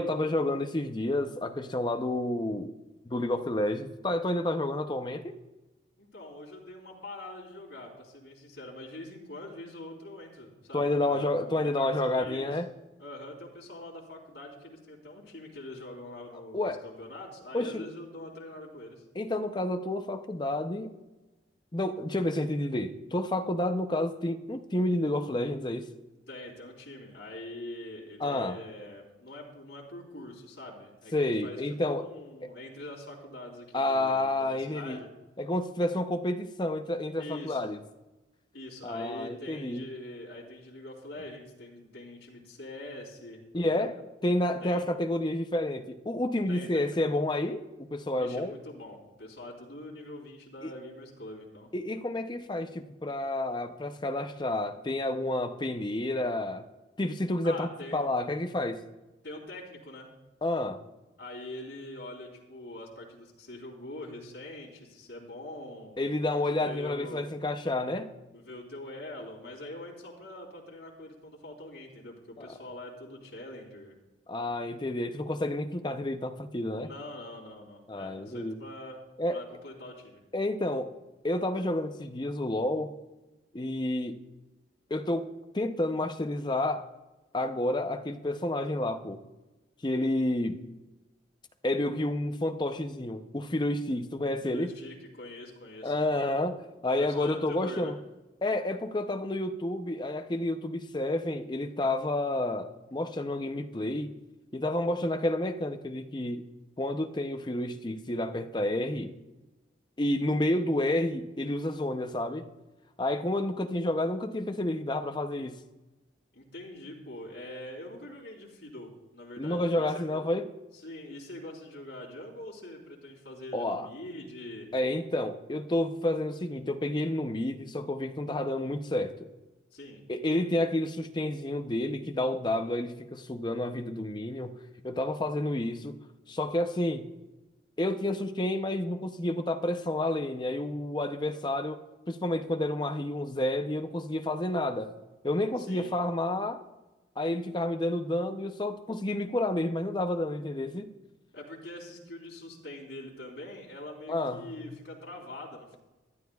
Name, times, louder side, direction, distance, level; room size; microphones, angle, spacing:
voice 1, 0.0-2.7 3.1-5.3 10.7-12.7 16.5-16.8 17.5-17.9 19.2-21.0 21.7-25.9 28.2-28.6 31.1-32.1 32.4-32.5 33.7-35.0 35.4-37.8 38.8-39.9 43.5-44.0 44.2-48.5 50.6-50.7 51.7-56.7 57.0-57.7 57.9-58.8 60.4-60.8 66.0-68.1 72.4-72.5 74.3-76.9 77.9-78.5 79.2-79.4 80.3-80.9 81.2-82.9 83.5-84.2 84.9-86.9 87.3-89.2 89.8-90.7 91.6-94.7 95.8-98.0 98.4-104.1 104.5-106.5 106.8-109.1 110.0-112.5 113.0-115.6 119.4-120.5 123.5-123.9 124.7-129.3 130.1-136.0 136.3-137.1 137.8-141.8 142.1-144.9 145.2-146.6 147.2-150.9 154.1-154.6, left 1 dB, 25° left, 0.6 m, -30 dB
voice 2, 6.0-12.5 13.0-19.0 26.3-35.1 37.1-37.7 38.5-43.9 44.6-44.9 46.5-46.9 48.1-51.7 57.4-58.1 59.2-60.1 61.2-66.0 66.5-67.2 68.3-73.9 74.4-74.5 76.8-79.0 79.3-80.2 94.4-95.9 96.3-96.5 96.8-97.9 116.3-120.3 120.7-124.7 129.7-130.0 145.6-145.9 151.3-155.8, left 1 dB, 65° left, 3.4 m, -44 dB
20.5 x 13.0 x 2.3 m
head